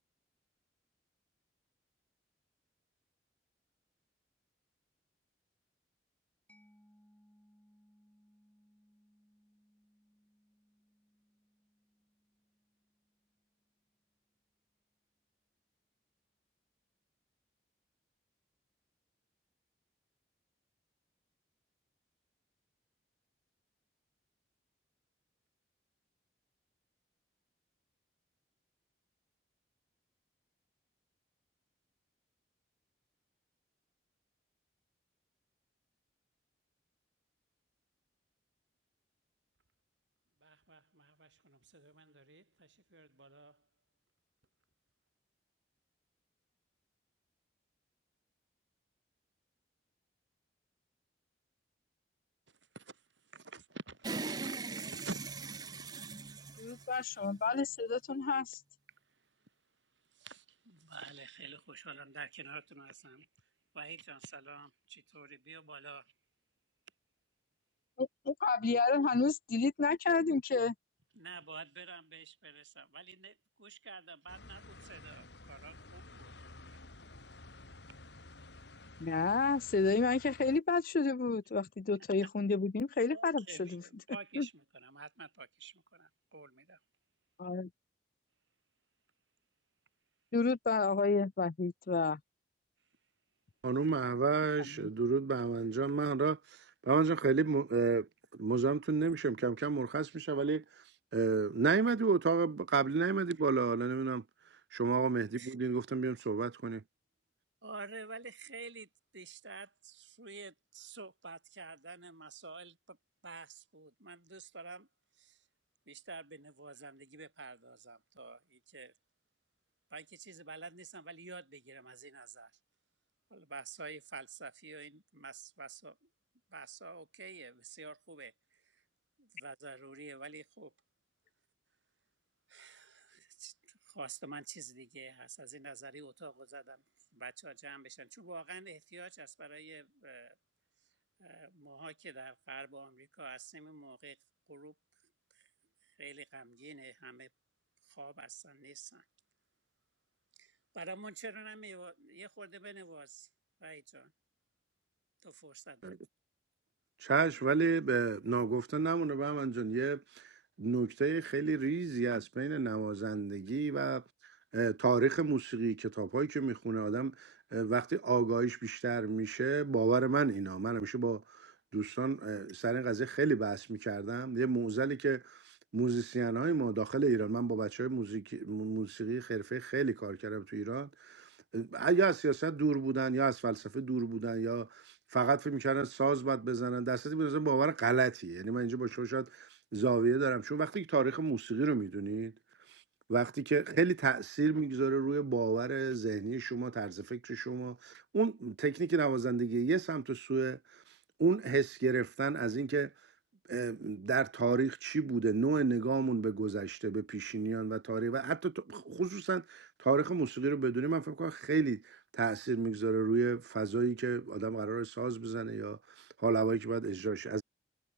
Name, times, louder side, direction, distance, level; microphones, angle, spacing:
Mallet percussion, 6.5-13.9, equal, 10° left, 7.2 m, -69 dB
voice 1, 40.4-43.7 52.5-55.8 56.4-56.6 59.0-59.5 59.9-66.1 71.1-76.3 82.0-82.3 83.1-86.8 92.8-92.9 105.4-105.5 107.6-113.0 113.2-114.9 115.1-115.5 115.9-119.0 119.9-122.6 123.3-126.1 126.5-128.8 129.2-130.7 132.5-136.8 137.1-140.4 140.8-140.9 141.2-144.8 145.3-145.5 145.8-147.3 147.8-149.1 150.4-153.3 153.6-154.1 155.2-155.9, right 4 dB, 85° right, 7.9 m, -49 dB
sound 1, 54.0-57.5, right 3 dB, 20° right, 0.7 m, -41 dB
voice 2, 56.6-58.5 68.0-70.7 79.0-83.4 84.4-84.5 87.4-87.7 90.3-92.2, left 4 dB, 50° left, 0.4 m, -30 dB
sound 2, 74.3-80.6, left 2 dB, 70° left, 4.4 m, -53 dB
voice 3, 93.6-106.8 155.8-156.0 157.0-192.8 193.1-203.1 203.5-217.4, right 4 dB, 65° right, 0.5 m, -31 dB
head